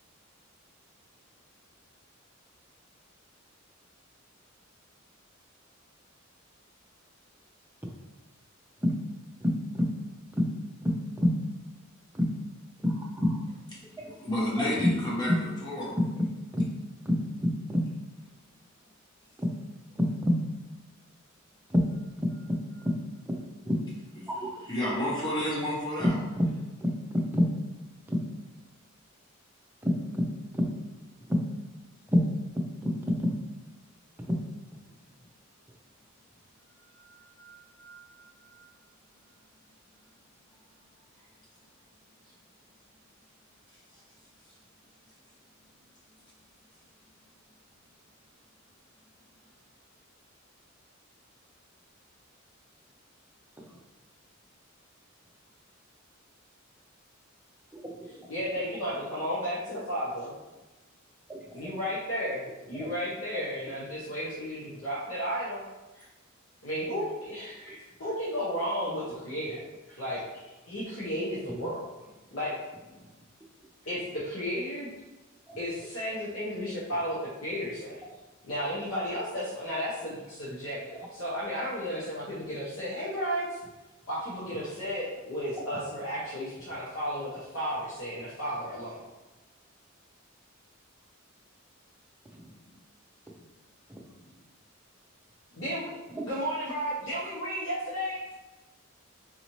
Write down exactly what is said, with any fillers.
But the night didn't come back to the floor. You got one foot in, one foot out. Yeah, then you have to come on back to the father. You right there. You right there. You know, just wait till you drop that idol. I mean, who who can go wrong with the creator? Like, he created the world. Like, if the creator is saying the things, we should follow what the creator says. Now, anybody else, that's now that's subjective. So, I mean, I don't really understand why people get upset. Hey, guys. Why people get upset with us for actually trying to follow what the Father said and the Father alone. Then, good morning, Brian. Did we read yesterday?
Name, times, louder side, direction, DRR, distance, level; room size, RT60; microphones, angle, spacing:
voice 1, 9.4-9.9 10.4-10.5 10.8-10.9 11.2-11.3 12.1-12.3 12.8-13.4 14.1-14.2 15.3-15.4 16.5-16.6 17.1-17.9 19.4-19.5 20.0-20.4 21.7-21.8 22.2-22.6 22.8-22.9 23.3-23.4 23.7-23.8 24.3-24.5 26.4-26.5 26.8-27.4 28.1-28.2 29.8-30.3 30.6-30.7 31.3-31.4 32.1-32.2 32.8-33.3 34.3-34.4 57.8-57.9 61.3-61.4 62.7-62.9 96.2-96.3, left 1 dB, 10° right, -1 dB, 0.5 m, -26 dB
voice 2, 14.0-16.0 24.2-24.3 24.6-26.2 37.4-38.7, left 1 dB, 20° left, -6 dB, 1.0 m, -32 dB
voice 3, 58.3-60.4 61.5-65.6 65.9-66.0 66.6-67.7 68.0-71.8 72.3-72.5 73.8-74.9 75.6-77.9 78.4-83.4 84.1-89.0 95.6-96.0 96.3-98.4, equal, 75° left, -8 dB, 1.0 m, -33 dB
4.0 x 2.8 x 3.0 m, 1.1 s
head